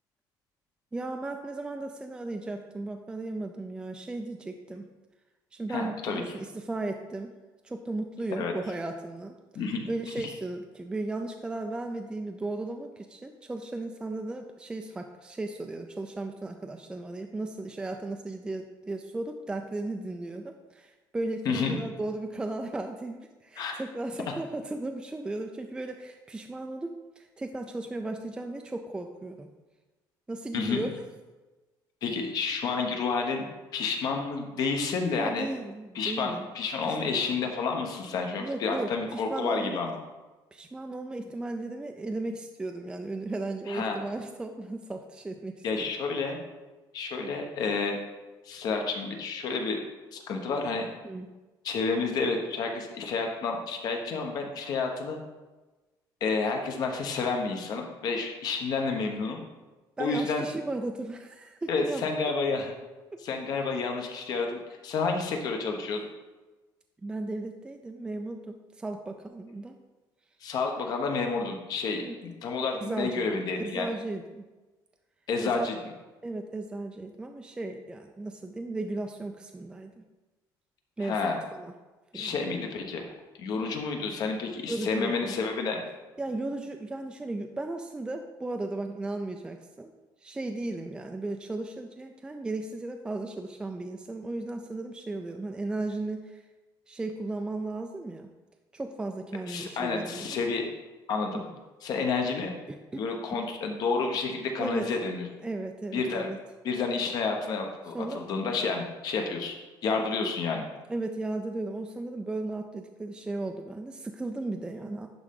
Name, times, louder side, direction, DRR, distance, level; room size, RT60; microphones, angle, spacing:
voice 1, 0.9-4.8 5.5-7.3 7.6-9.6 9.9-29.5 30.3-30.9 35.2-36.5 36.9-37.0 38.4-39.9 40.5-45.9 47.2-47.4 51.0-51.3 60.0-62.0 67.0-69.7 72.0-72.2 72.7-73.3 73.6-74.4 75.4-75.5 76.2-80.0 81.0-81.7 82.1-82.4 84.7-85.3 86.2-89.9 90.2-96.4 96.9-98.3 98.7-100.4 101.3-101.5 102.7-103.0 103.3-103.4 104.6-104.9 105.4-106.4 107.9-108.3 110.2-110.3 110.9-115.1, right 2 dB, 10° right, 4 dB, 0.4 m, -35 dB
voice 2, 5.7-6.2 8.4-8.5 9.5-9.9 10.2-10.3 21.4-21.8 23.6-23.7 24.3-24.4 30.5-30.8 32.0-33.5 33.7-35.5 35.9-40.0 43.7-44.0 45.6-46.4 46.9-48.0 48.4-49.8 50.1-50.9 51.6-55.2 56.2-59.4 60.0-60.4 61.7-62.7 63.2-64.6 64.8-66.1 70.4-73.9 75.3-75.8 81.0-81.4 82.1-83.1 83.4-85.8 99.5-100.7 101.1-101.4 101.8-102.5 102.9-105.2 105.9-106.3 106.6-109.5 109.8-110.6, left 4 dB, 55° left, 3 dB, 1.0 m, -30 dB
11.0 x 3.8 x 3.7 m, 1.2 s
cardioid pair, 150°, 8 cm